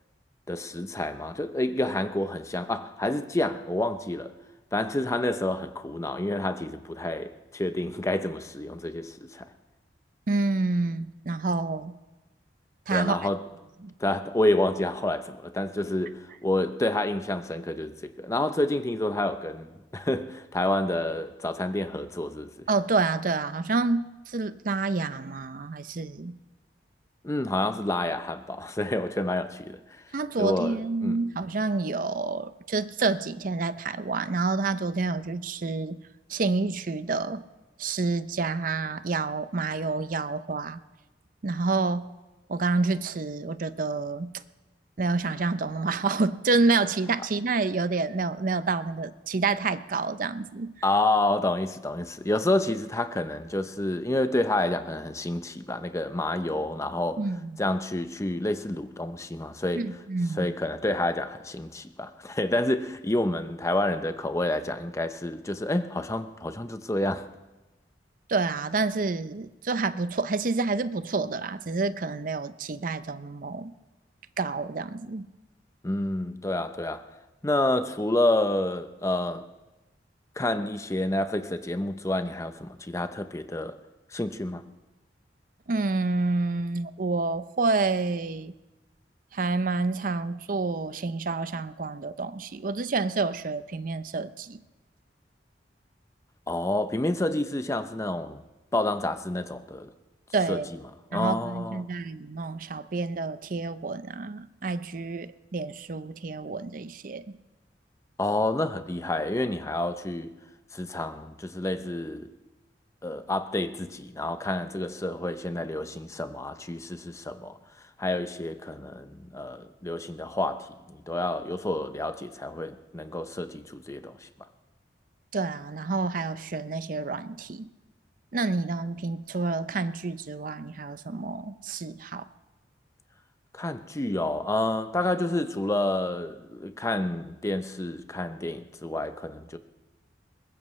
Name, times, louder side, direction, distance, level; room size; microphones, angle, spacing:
voice 1, 0.5-4.3 4.7-9.5 12.9-13.4 14.0-22.7 27.2-30.0 30.4-31.2 50.8-57.2 57.6-59.9 60.4-67.3 75.8-77.0 77.4-79.4 80.4-83.8 84.1-84.6 96.5-98.4 98.7-99.9 100.5-100.6 101.1-101.9 108.2-110.3 110.7-112.3 113.0-117.6 118.0-124.3 133.5-139.6, left 1 dB, 15° left, 0.6 m, -29 dB
voice 2, 10.3-12.0 12.9-13.2 13.8-13.9 22.7-26.4 30.1-36.0 36.3-37.4 37.8-40.8 41.4-42.1 42.5-44.3 45.0-50.7 57.2-57.6 59.8-60.5 68.3-73.7 74.4-75.3 85.7-88.5 89.3-94.6 100.3-100.7 101.1-107.2 125.3-127.7 128.3-132.3, right 3 dB, 50° right, 0.5 m, -28 dB
22.5 x 20.0 x 3.2 m
head